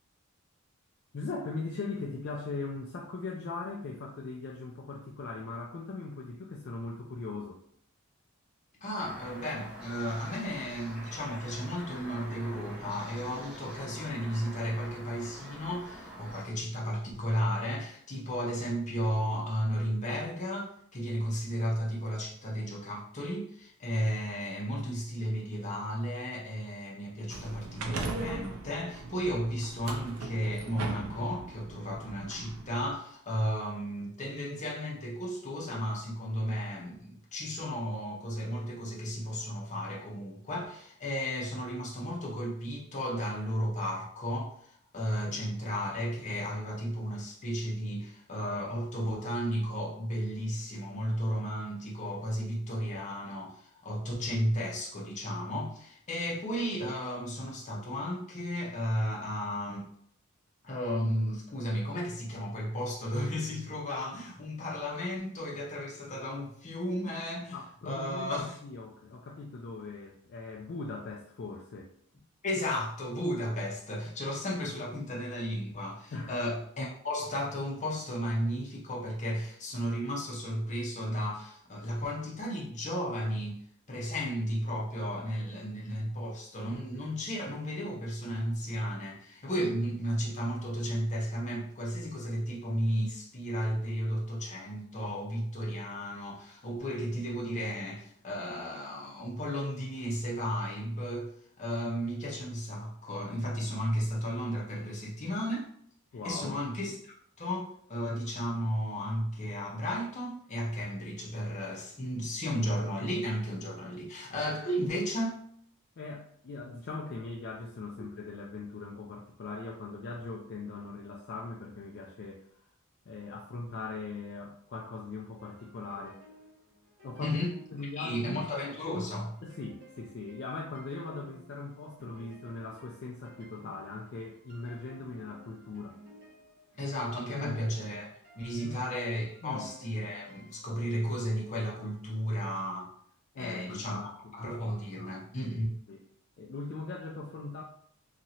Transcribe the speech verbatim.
Giuseppe, mi dicevi che ti piace un sacco viaggiare, che hai fatto dei viaggi un po' particolari, ma raccontami un po' di più che sono molto curioso. Ah, eh, beh, eh, a me diciamo piace molto il nord Europa e ho avuto occasione di visitare qualche paesino o qualche città particolare, tipo ad esempio eh, Norimberga, che viene considerata tipo la città dei giocattoli, è molto in stile medievale e mi è piaciuta particolarmente. Poi ho visto anche Monaco, che ho trovato una città ehm, tendenzialmente costosa, ma secondo me ci sono cose- molte cose che si possono fare comunque. E sono rimasto molto colpito dal loro parco eh, centrale che aveva tipo una specie di eh, orto botanico bellissimo, molto romantico, quasi vittoriano, ottocentesco, diciamo. E poi eh, sono stato anche eh, a Ehm, scusami, com'è che si chiama quel posto dove si trova un Parlamento ed è attraversata da un fiume? Ah, Eh, probabilmente sì, ho, ho capito dove. È Budapest, forse. Esatto, Budapest, ce l'ho sempre sulla punta della lingua. Eh, è un po' stato un posto magnifico perché sono rimasto sorpreso dalla quantità di giovani presenti proprio nel, nel- nel posto. Non, non c'era, non vedevo persone anziane. E poi è un- una città molto ottocentesca. A me qualsiasi cosa che tipo mi ispira al periodo ottocento, vittoriano, oppure che ti devo dire eh, un po' londinese vibe. Eh, mi piace un sacco, infatti sono anche stato a Londra per due settimane e sono Wow. anche stato, eh, diciamo, anche a Brighton e a Cambridge per eh, s- sia un giorno lì e anche un giorno lì. Eh, tu invece? Eh, io- diciamo che i miei viaggi sono sempre delle avventure un po' particolari. Io quando viaggio tendo a non rilassarmi perché mi piace eh, affrontare qualcosa di un po' particolare. Ho fatto un Mhm. sacco di Quindi è molto viaggi. avventuroso. Sì, sì, sì. A me quando io vado a visitare un posto lo visito nella sua essenza più totale, anche immergendomi nella cultura. Esatto, anche a me piace visitare Mm. posti e scoprire cose di quella cultura Eh, e, diciamo, fantastico, fantastico. approfondirne. Mhm. Sì. E l'ultimo viaggio che ho affrontato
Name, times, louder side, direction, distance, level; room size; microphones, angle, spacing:
voice 1, 1.1-7.6 44.9-45.4 67.5-68.3 68.6-71.9 76.1-76.3 106.1-106.6 116.0-122.5 123.1-126.2 127.0-127.4 127.7-128.4 129.4-136.0 137.3-137.6 138.6-138.8 139.4-139.7 143.3-144.3 145.0-145.2 145.9-146.0 146.4-147.6, left 3 dB, 50° left, 0.3 m, -40 dB
voice 2, 8.8-59.9 60.6-67.6 67.8-68.6 72.4-83.6 83.9-101.3 101.6-105.7 106.2-106.9 107.4-115.4 127.2-127.5 128.0-129.4 136.7-142.9 143.4-144.0 144.4-145.8, equal, 35° left, 0.7 m, -34 dB
sound 1, 9.0-16.5, equal, 5° right, 0.7 m, -45 dB
sound 2, 27.3-33.0, right 3 dB, 85° right, 0.5 m, -39 dB
sound 3, 125.4-140.7, left 1 dB, 50° right, 1.3 m, -56 dB
2.9 x 2.7 x 2.8 m
head